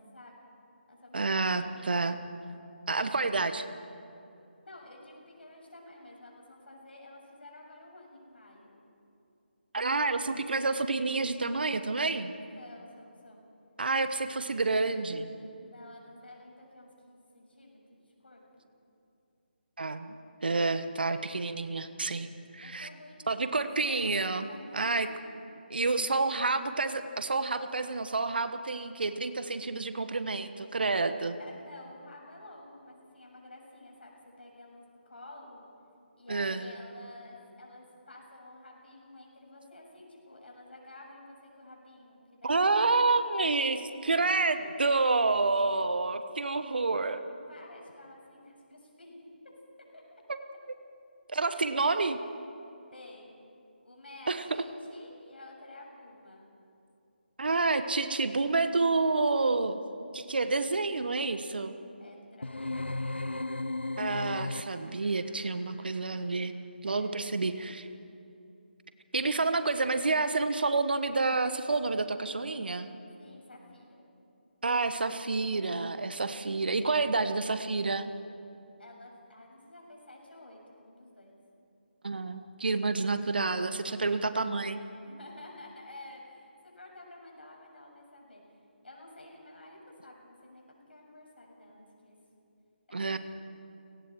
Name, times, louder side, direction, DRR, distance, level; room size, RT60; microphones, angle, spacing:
voice 1, 0.1-0.5 0.9-1.9 4.6-8.7 12.5-13.4 15.6-18.7 22.6-25.0 31.4-35.6 36.2-42.8 47.5-49.5 49.9-50.0 52.9-53.3 53.8-56.4 62.0-63.0 66.8-67.2 73.2-74.0 78.8-81.4 83.9-84.2 85.0-88.4 88.8-92.2 92.9-93.2, left 2 dB, 65° left, -1 dB, 6.9 m, -51 dB
voice 2, 1.1-2.2 2.9-3.7 9.7-12.3 13.8-15.3 19.8-22.3 22.5-22.9 23.3-24.5 24.7-25.1 25.7-31.3 36.3-36.6 42.4-47.2 51.3-52.2 54.3-54.4 57.4-59.8 60.1-61.8 64.0-66.5 66.8-67.9 69.1-72.9 74.6-78.1 82.0-84.8 92.9-93.2, right 3 dB, 60° right, 10 dB, 1.2 m, -29 dB
sound 1, 62.4-65.0, left 2 dB, 85° left, 0.5 m, -35 dB
29.5 x 18.5 x 4.7 m, 2.7 s
figure-of-eight pair, 150°, 6 cm